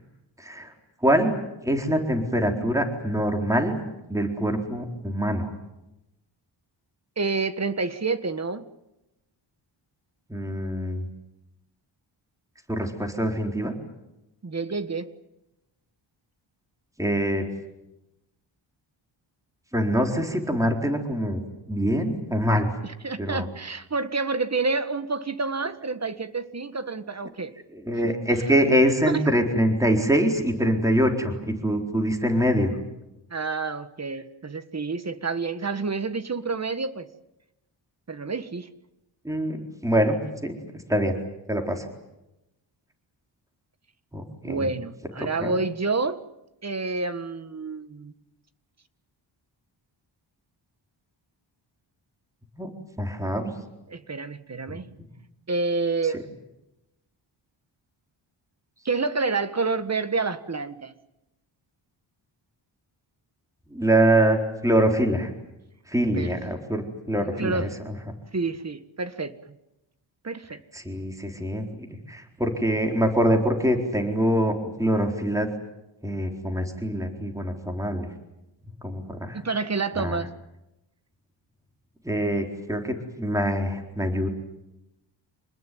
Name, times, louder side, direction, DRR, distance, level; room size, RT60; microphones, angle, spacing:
voice 1, 0.4-0.7 1.0-1.3 1.6-3.8 4.1-5.5 10.3-11.0 12.7-13.7 17.0-17.4 19.7-21.4 21.7-22.7 23.2-23.4 27.7-32.7 39.2-40.2 40.4-40.6 40.9-41.2 41.5-41.9 44.1-44.7 45.2-45.6 52.6-52.7 53.0-53.5 54.7-54.8 63.7-65.3 65.9-67.7 70.7-71.7 72.1-75.5 76.0-78.1 78.8-79.4 80.0-80.2 82.0-84.3, equal, 5° right, 3 dB, 4.1 m, -24 dB
voice 2, 7.2-8.6 14.4-15.1 23.0-27.5 29.1-29.2 33.3-37.1 38.1-38.7 44.4-46.2 46.6-48.1 53.9-54.8 55.5-56.2 58.8-60.9 66.1-66.4 67.4-67.7 68.3-69.5 70.2-70.6 79.3-80.3, right 4 dB, 35° right, 12 dB, 1.6 m, -28 dB
26.5 x 20.0 x 9.4 m, 0.91 s
wide cardioid pair, 100°, 47 cm